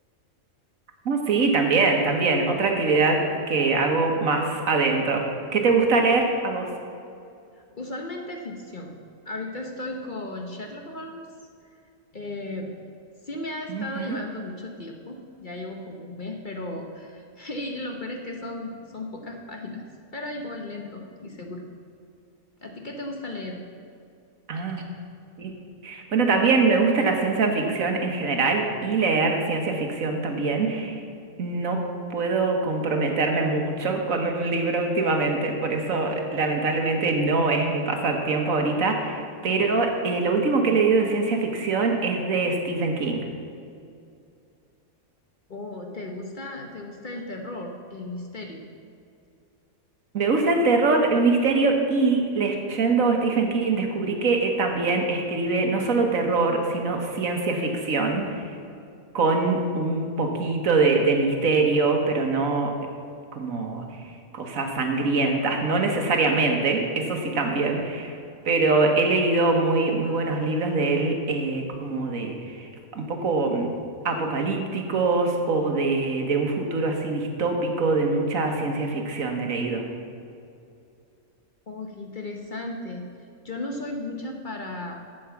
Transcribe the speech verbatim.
Ah, sí, también, también. Otra actividad que hago más adentro. ¿Qué te gusta leer a vos? Usualmente ficción. Ahorita estoy con Sherlock Holmes. Eh, sí me ha estado Ujú. llevando mucho tiempo. Ya llevo como un mes, pero y lo peor es que son, son pocas páginas. Pero ahí voy lento y seguro. ¿A ti qué te gusta leer? Ah, sí. Bueno, también me gusta la ciencia ficción en general y leer ciencia ficción también. No puedo comprometerme mucho con un libro últimamente, por eso lamentablemente no es mi pasatiempo ahorita, pero eh, lo último que he leído de ciencia ficción es de Stephen King. ¿O te gusta, te gusta el terror, el misterio? Me gusta el terror, el misterio y leyendo a Stephen King descubrí que él también escribe no solo terror, sino ciencia ficción con un poquito de, de misterio, pero no como cosas sangrientas, no necesariamente, eso sí también, pero he leído muy, muy buenos libros de él, eh, como de un poco mm, apocalípticos o de, de un futuro así distópico, de mucha ciencia ficción he leído. Oh, qué interesante. Yo no soy mucha para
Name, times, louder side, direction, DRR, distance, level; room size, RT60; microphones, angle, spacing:
voice 1, 1.0-5.2 5.5-6.7 13.7-14.2 24.5-24.8 25.4-25.5 25.8-31.0 31.4-31.8 32.1-43.2 50.1-58.5 59.1-62.7 63.3-63.8 64.3-68.2 68.4-73.7 74.0-79.8, right 3 dB, 75° right, 3 dB, 1.6 m, -23 dB
voice 2, 7.7-8.9 9.2-11.3 12.1-12.7 13.2-19.8 20.1-21.6 22.6-23.6 45.5-48.6 81.7-83.0 83.4-85.0, left 2 dB, 40° left, 2 dB, 0.9 m, -35 dB
8.4 x 7.8 x 7.0 m, 2.5 s
omnidirectional pair, 1.5 m